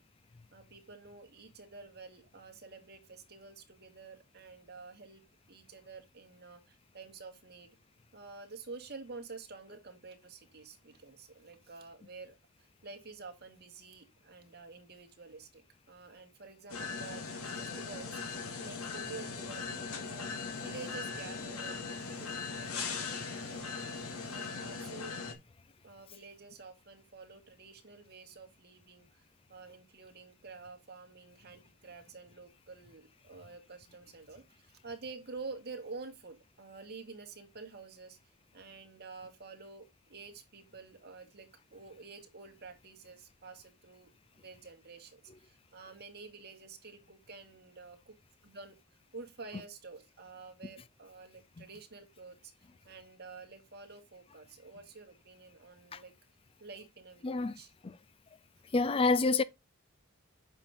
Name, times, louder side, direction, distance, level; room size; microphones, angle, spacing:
voice 1, 0.5-5.2 5.5-7.7 8.1-12.4 12.8-15.6 15.9-20.3 20.6-23.7 24.2-25.2 25.8-29.2 29.5-38.2 38.5-44.1 44.4-48.2 48.4-48.8 49.1-52.5 52.8-56.1 56.6-57.7, right 4 dB, 50° right, 2.1 m, -49 dB
sound 1, 16.7-25.3, left 4 dB, 85° left, 2.0 m, -39 dB
voice 2, 57.2-57.6 57.8-57.9 58.7-59.4, left 3 dB, 25° left, 0.4 m, -27 dB
8.7 x 6.0 x 3.6 m
head